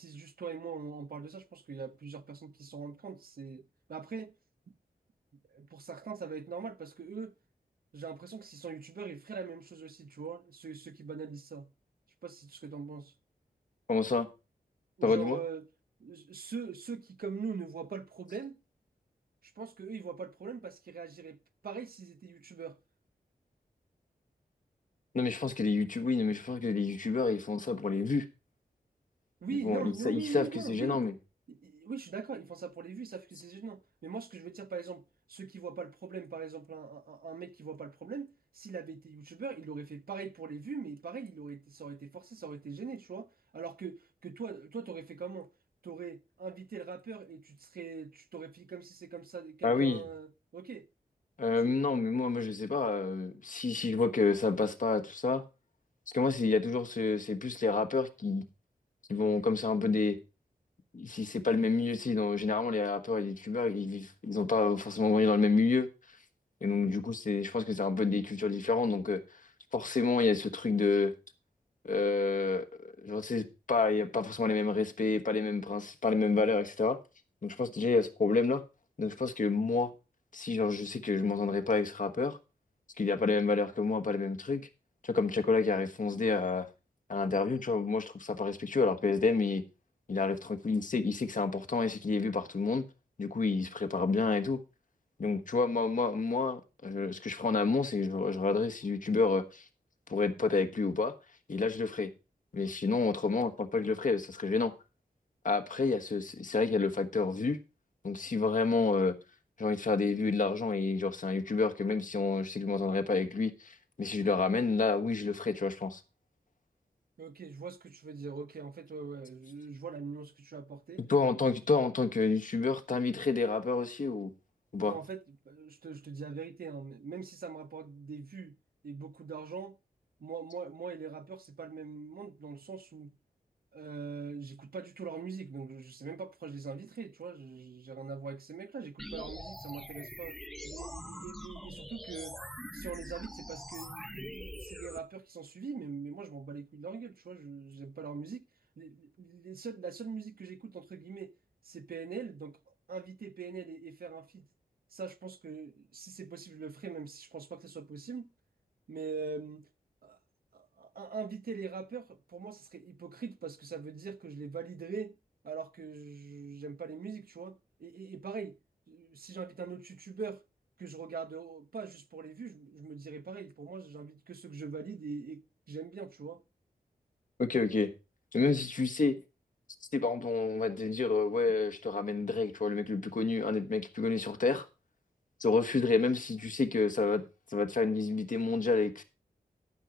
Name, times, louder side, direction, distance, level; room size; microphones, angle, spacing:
voice 1, 0.0-3.6 3.9-4.3 4.7-4.8 5.5-7.3 7.9-11.7 12.2-13.1 15.0-15.6 16.0-18.6 19.4-21.4 21.6-22.8 29.4-31.0 31.5-35.0 35.3-45.5 45.8-50.9 51.6-51.8 117.2-121.0 124.8-128.5 128.8-129.8 130.2-133.1 133.7-140.4 140.6-142.4 142.7-148.4 148.8-151.3 151.6-154.5 154.9-158.3 158.9-159.7 160.0-160.2 160.5-165.2 165.4-168.6 168.9-170.4 170.8-176.4, right 5 dB, 70° right, 0.8 m, -42 dB
voice 2, 13.9-14.3 15.0-15.4 25.1-28.2 29.6-31.1 49.6-50.0 51.4-55.4 56.1-58.4 59.1-60.2 60.9-65.9 66.6-69.4 69.7-71.1 71.8-72.6 73.0-77.0 77.4-78.6 79.0-79.9 80.3-82.4 83.0-84.7 85.0-86.7 87.1-89.6 90.1-92.8 93.2-94.6 95.2-99.6 100.1-101.1 101.5-102.1 102.5-104.7 105.4-107.6 108.0-109.1 109.6-116.0 121.0-124.3 124.7-124.9 177.4-177.9 178.3-179.1 179.9-184.7 185.4-187.2 187.5-189.0, left 4 dB, 55° left, 1.3 m, -29 dB
sound 1, 139.0-145.0, equal, ahead, 1.0 m, -44 dB
12.5 x 5.7 x 5.1 m
cardioid pair, 60°, 16 cm